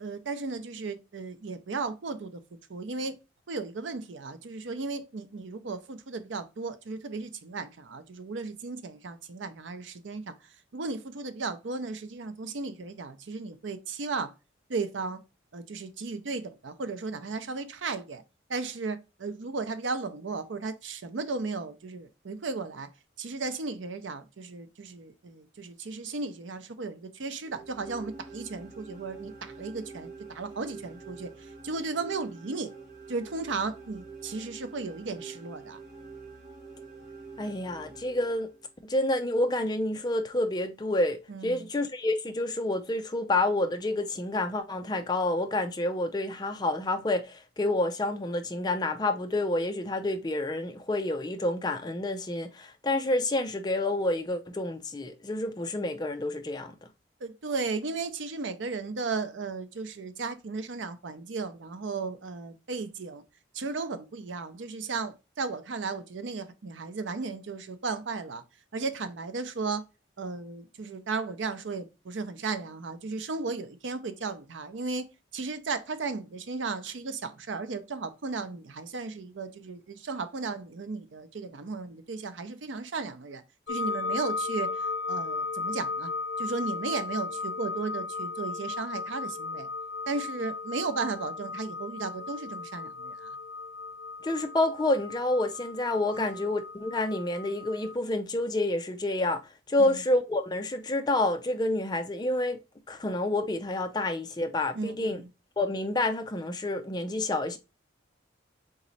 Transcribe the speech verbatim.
呃，但是呢，就是呃，也不要过度的付出，因为会有一个问题啊，就是说，因为你你如果付出的比较多，就是特别是情感上啊，就是无论是金钱上、情感上还是时间上，如果你付出的比较多呢，实际上从心理学讲，其实你会期望对方呃就是给予对等的，或者说哪怕他稍微差一点。但是，呃，如果他比较冷漠，或者他什么都没有，就是回馈过来，其实，在心理学上讲，就是就是呃，就是其实心理学上是会有一个缺失的，就好像我们打一拳出去，或者你打了一个拳，就打了好几拳出去，结果对方没有理你，就是通常你其实是会有一点失落的。哎呀，这个真的你，我感觉你说的特别对，也嗯就是也许就是我最初把我的这个情感放得太高了，我感觉我对他好，他会给我相同的情感，哪怕不对我，也许他对别人会有一种感恩的心，但是现实给了我一个重击，就是不是每个人都是这样的。呃，对，因为其实每个人的呃，就是家庭的生长环境，然后呃背景，其实都很不一样。就是像在我看来，我觉得那个女孩子完全就是惯坏了，而且坦白的说，呃，就是当然我这样说也不是很善良哈，就是生活有一天会教育她，因为其实在她在你的身上是一个小事儿，而且正好碰到你，还算是一个就是正好碰到你和你的这个男朋友，你的对象还是非常善良的人，就是你们没有去呃怎么讲呢？就说你们也没有去过多的去做一些伤害他的行为，但是没有办法保证他以后遇到的都是这么善良的人啊。就是包括你知道，我现在我感觉我情感里面的一个一部分纠结也是这样，就嗯是我们是知道这个女孩子，因为可能我比她要大一些吧，毕竟嗯嗯我明白她可能是年纪小一些。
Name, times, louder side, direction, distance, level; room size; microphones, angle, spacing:
voice 1, 0.0-2.4 2.7-3.2 3.5-10.3 10.7-14.3 14.7-15.2 15.5-18.2 18.5-22.9 23.2-32.7 33.1-35.8 41.3-41.7 57.2-63.2 63.5-68.4 68.7-69.8 70.2-75.1 75.3-83.4 83.7-86.1 86.4-89.7 90.1-93.3 96.2-96.3 99.8-100.0 104.7-105.3, right 4 dB, 70° right, 0.6 m, -35 dB
sound 1, 27.4-38.7, right 4 dB, 40° right, 1.5 m, -46 dB
voice 2, 37.4-38.5 38.9-56.7 94.2-99.4 99.7-102.6 102.9-105.2 105.6-107.6, left 2 dB, 20° left, 0.4 m, -28 dB
sound 2, 83.7-98.0, left 4 dB, 75° left, 0.7 m, -36 dB
3.9 x 3.1 x 3.9 m
head